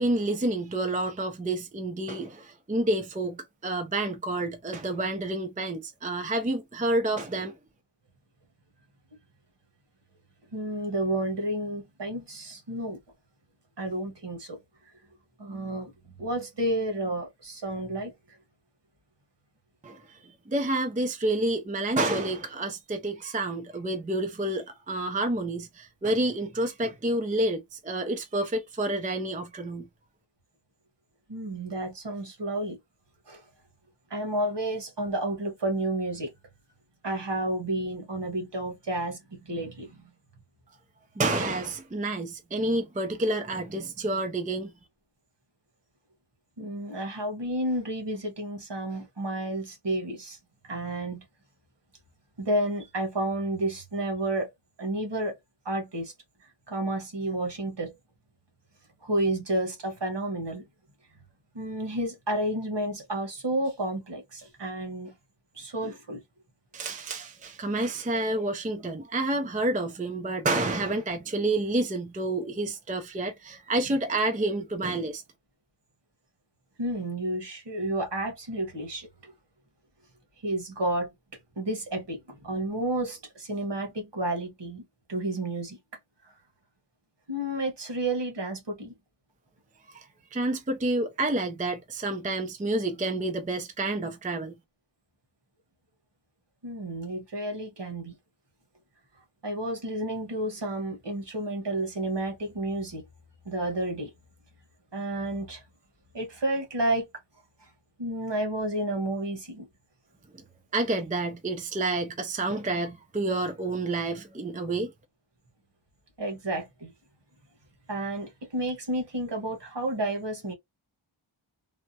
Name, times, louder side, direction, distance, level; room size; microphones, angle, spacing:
voice 1, 0.0-7.6 19.8-29.9 41.2-44.7 66.7-75.2 89.9-94.6 110.7-114.9, right 2 dB, 15° right, 0.5 m, -29 dB
voice 2, 10.5-13.0 13.8-14.6 15.4-18.4 31.3-32.8 33.3-33.4 34.1-36.3 37.0-40.1 46.6-50.4 50.6-51.2 52.4-54.5 54.8-55.4 55.6-56.1 56.7-57.9 59.0-60.6 61.5-65.1 65.5-66.2 76.8-79.3 80.4-81.1 81.6-85.8 86.2-86.3 87.3-88.9 96.6-98.1 99.4-103.1 103.4-104.1 104.9-105.6 106.1-107.1 107.6-107.7 108.0-109.7 116.2-116.9 117.9-120.5, right 1 dB, 55° right, 1.3 m, -31 dB
3.5 x 2.1 x 2.7 m
wide cardioid pair, 100°, 49 cm